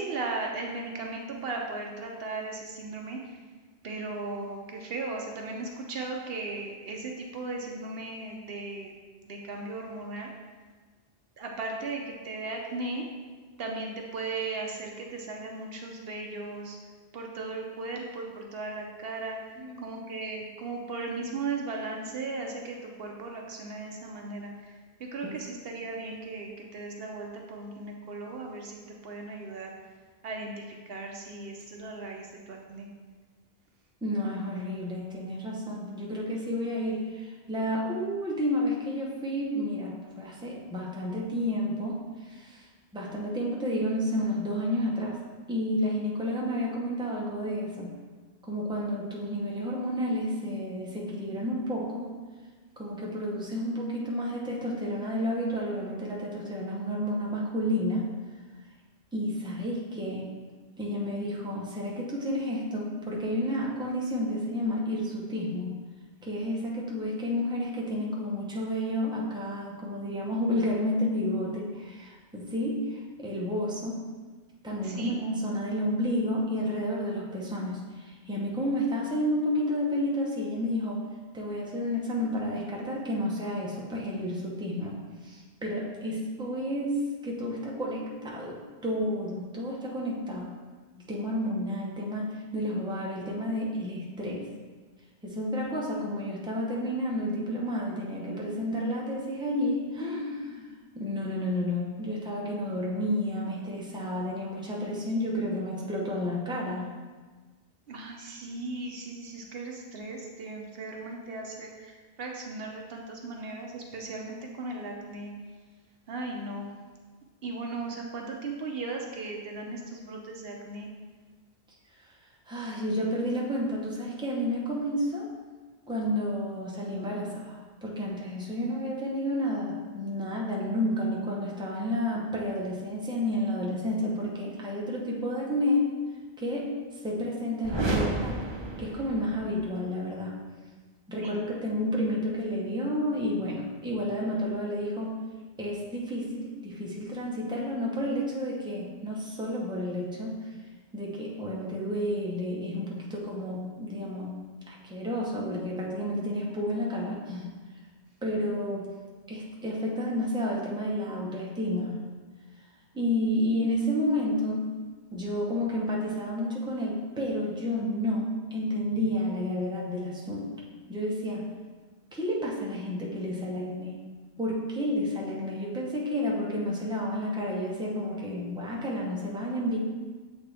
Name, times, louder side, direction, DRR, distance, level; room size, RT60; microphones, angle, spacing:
voice 1, 0.0-3.2 3.8-8.9 9.3-10.3 11.4-13.0 13.6-16.8 17.1-19.4 19.8-24.7 25.0-29.7 30.2-32.9 74.8-75.1 107.9-115.3 116.1-116.7 117.4-120.9 141.2-141.4, right 3 dB, 65° right, 1 dB, 0.9 m, -37 dB
voice 2, 19.6-19.9 25.2-25.4 34.0-42.7 42.9-45.2 45.5-47.9 48.4-52.1 52.8-58.1 59.1-60.3 60.8-65.8 66.2-74.0 74.6-81.0 81.3-85.0 85.2-90.5 91.1-94.4 95.2-100.7 100.9-106.9 122.1-122.2 122.5-125.3 125.9-135.9 136.4-136.7 137.0-138.4 138.8-140.4 141.1-145.1 145.6-150.5 150.9-157.5 158.2-158.9 159.3-162.0 162.9-164.7 165.1-170.5 170.9-171.4 172.1-174.0 174.4-179.8, left 1 dB, 5° right, -4 dB, 0.8 m, -31 dB
sound 1, 137.6-139.6, right 1 dB, 35° right, 0.5 m, -31 dB
7.4 x 4.2 x 3.4 m, 1.4 s
omnidirectional pair, 1.1 m